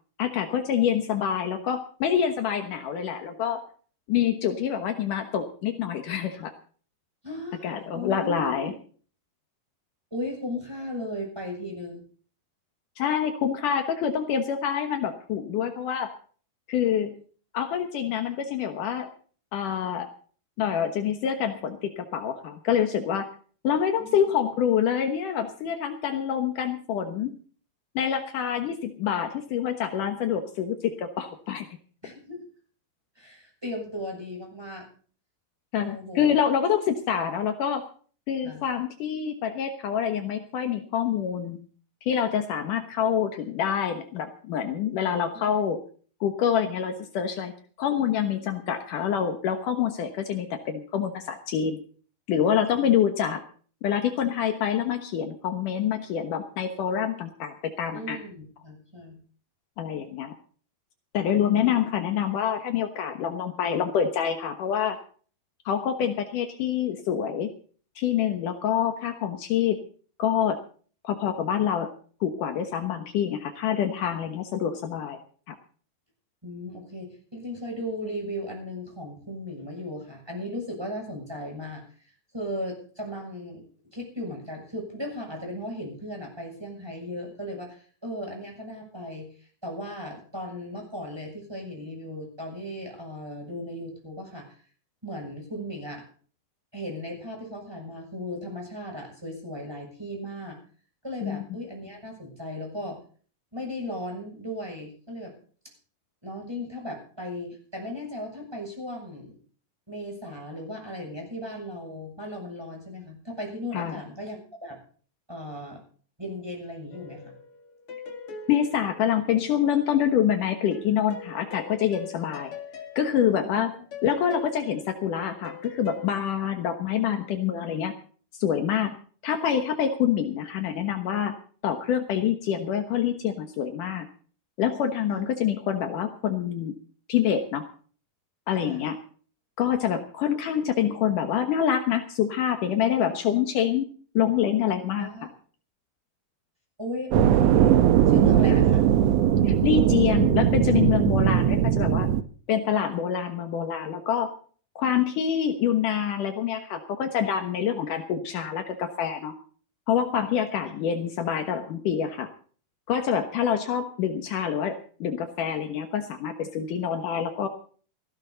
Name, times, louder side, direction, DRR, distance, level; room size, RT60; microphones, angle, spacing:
voice 1, 0.2-3.6 4.1-6.5 7.6-8.7 13.0-16.1 16.7-17.2 17.5-19.1 19.5-20.1 20.6-23.3 23.6-27.4 28.0-31.7 35.7-37.9 38.3-41.6 42.0-45.8 46.2-47.5 47.8-51.8 52.3-53.4 53.8-58.2 59.8-60.3 61.1-65.0 65.7-67.5 68.0-69.8 70.2-70.6 71.0-71.9 72.2-75.2 75.5-75.6 101.2-101.5 113.7-114.0 118.5-122.5 123.0-123.7 124.0-127.9 128.4-129.0 129.2-131.4 131.6-134.1 134.6-136.7 137.1-137.6 138.5-139.0 139.6-143.9 144.1-145.3 148.5-148.6 149.4-152.1 152.5-154.3 154.8-159.3 159.9-162.3 162.9-167.5, left 9 dB, 70° left, 6 dB, 2.8 m, -26 dB
voice 2, 7.2-8.7 10.1-12.0 24.0-24.3 32.0-32.4 33.1-34.9 35.8-36.4 38.4-38.6 45.0-45.5 52.7-52.9 57.9-59.2 61.4-61.7 76.4-81.8 82.3-83.6 83.9-89.3 89.6-94.6 95.0-96.0 96.7-100.6 101.0-103.0 103.5-105.4 106.2-109.4 109.9-114.8 115.3-115.8 116.2-117.3 123.3-123.7 135.1-135.2 138.5-138.8 145.0-145.3 146.8-147.8 148.1-148.9 160.7-160.8, left 1 dB, 5° right, 1 dB, 6.8 m, -36 dB
sound 1, 116.9-119.8 120.7-126.1, left 5 dB, 45° left, 2.8 m, -42 dB
sound 2, 147.1-152.2, right 10 dB, 70° right, 1.6 m, -20 dB
18.5 x 15.0 x 4.0 m, 0.43 s
omnidirectional pair, 3.9 m